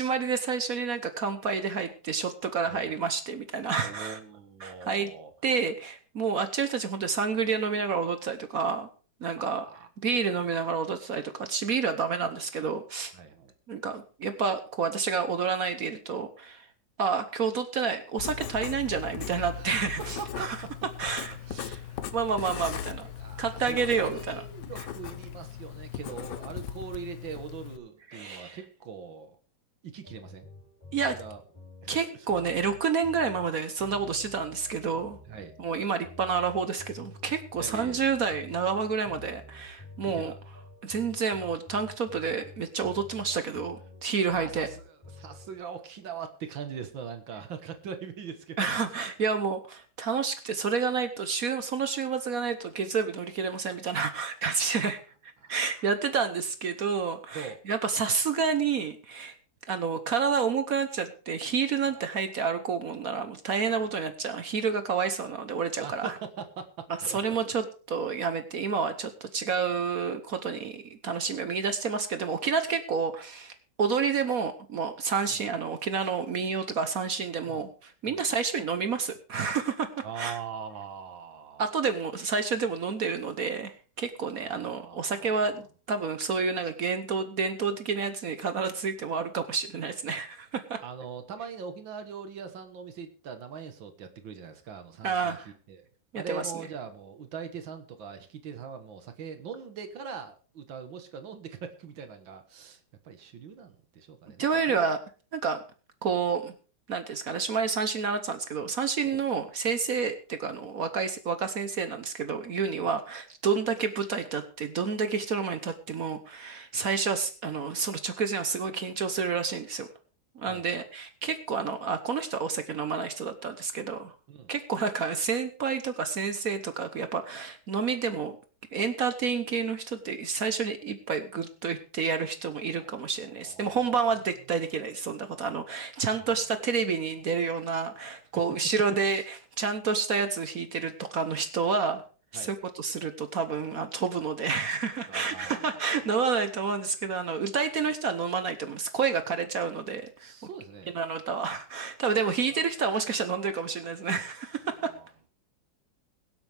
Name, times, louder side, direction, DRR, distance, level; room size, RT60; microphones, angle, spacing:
voice 1, 0.0-4.2 4.6-5.1 5.4-8.9 9.2-9.7 10.0-13.1 13.7-16.7 17.0-20.6 21.0-21.3 21.7-21.8 22.1-23.1 23.4-24.4 28.1-28.6 30.9-31.2 31.9-35.2 35.6-40.3 40.8-44.7 48.6-55.0 55.2-59.3 59.7-66.1 67.1-80.4 81.6-85.6 85.9-90.8 95.0-95.5 96.1-96.5 104.4-105.0 105.3-105.6 106.0-106.5 106.9-119.9 120.3-124.2 124.5-128.4 128.7-142.0 142.3-150.3 150.9-154.9, right 5 dB, 55° right, 9 dB, 1.2 m, -29 dB
voice 2, 3.8-5.3 9.4-9.9 13.1-13.5 19.5-19.7 20.2-20.7 21.3-29.4 29.8-30.5 31.1-31.4 31.8-32.3 35.3-35.5 37.6-38.0 40.0-40.4 44.1-48.6 48.9-49.1 54.7-54.8 55.4-55.9 57.3-57.6 61.9-62.0 63.7-63.9 65.8-67.5 75.3-75.4 77.5-77.6 78.1-78.2 80.0-81.6 84.3-85.6 90.8-95.4 95.7-95.9 96.1-105.0 109.1-109.2 112.8-112.9 116.7-116.9 120.5-120.7 124.3-124.5 132.7-133.0 133.5-134.0 136.2-136.4 138.3-138.4 139.1-139.2 142.3-142.5 145.1-145.6 150.2-150.9 152.5-152.6 154.8-155.1, right 6 dB, 85° right, 8 dB, 2.1 m, -42 dB
Writing, 18.2-27.8, left 9 dB, 70° left, 1.4 m, -39 dB
sound 1, 30.0-45.6, left 3 dB, 15° left, 5.3 m, -49 dB
22.0 x 8.1 x 3.4 m, 0.37 s
omnidirectional pair, 2.0 m